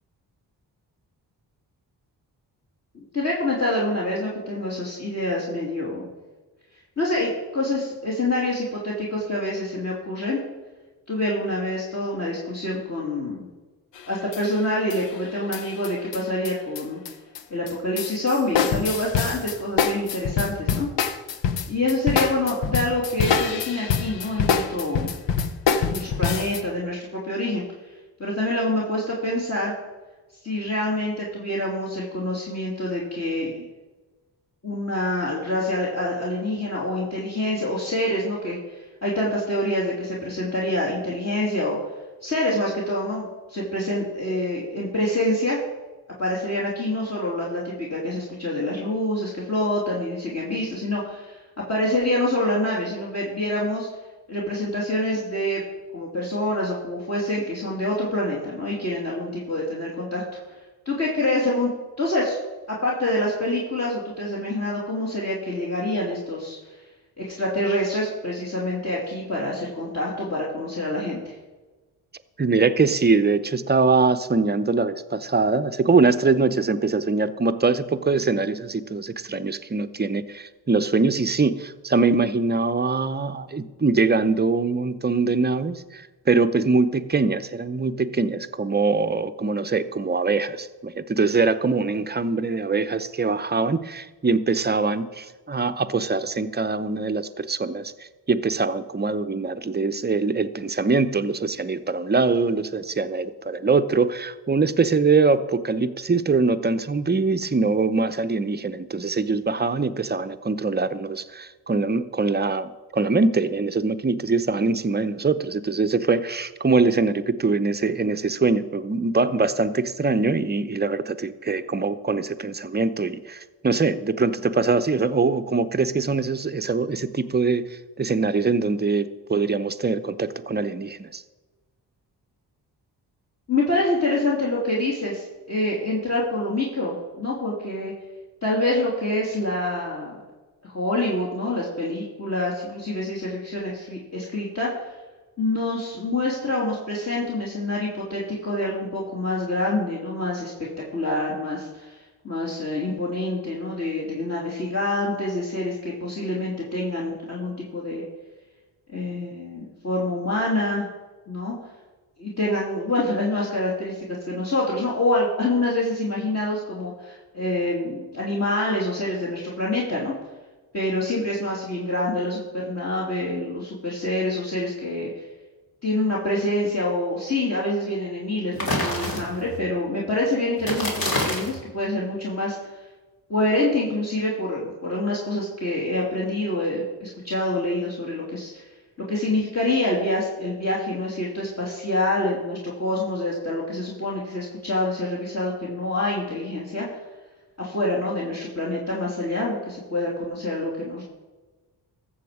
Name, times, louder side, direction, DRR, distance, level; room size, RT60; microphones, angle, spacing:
voice 1, 2.9-6.1 7.0-10.4 11.1-13.5 14.1-17.0 17.5-20.9 21.7-25.1 25.9-27.6 28.2-29.7 30.4-33.5 34.6-41.8 42.2-45.6 46.2-51.4 51.7-53.9 54.3-55.6 55.9-60.6 60.9-61.7 62.0-62.4 62.7-66.8 67.2-71.3 133.5-137.9 138.4-140.2 140.6-145.0 145.4-152.0 152.2-158.0 158.9-160.9 161.3-161.6 162.2-170.1 170.7-175.2 175.8-182.7 183.3-188.6 189.1-196.9 197.6-201.0, left 1 dB, 35° left, -5 dB, 2.7 m, -26 dB
sound 1, 14.0-14.6 14.9-17.4 17.7-26.6, left 6 dB, 85° left, 0.8 m, -25 dB
voice 2, 72.4-131.2, right 4 dB, 25° right, 11 dB, 0.6 m, -23 dB
sound 2, 178.5-179.6 180.6-181.6, left 1 dB, 55° left, 3.2 m, -26 dB
14.0 x 7.2 x 4.9 m, 1.2 s
cardioid pair, 65°, 42 cm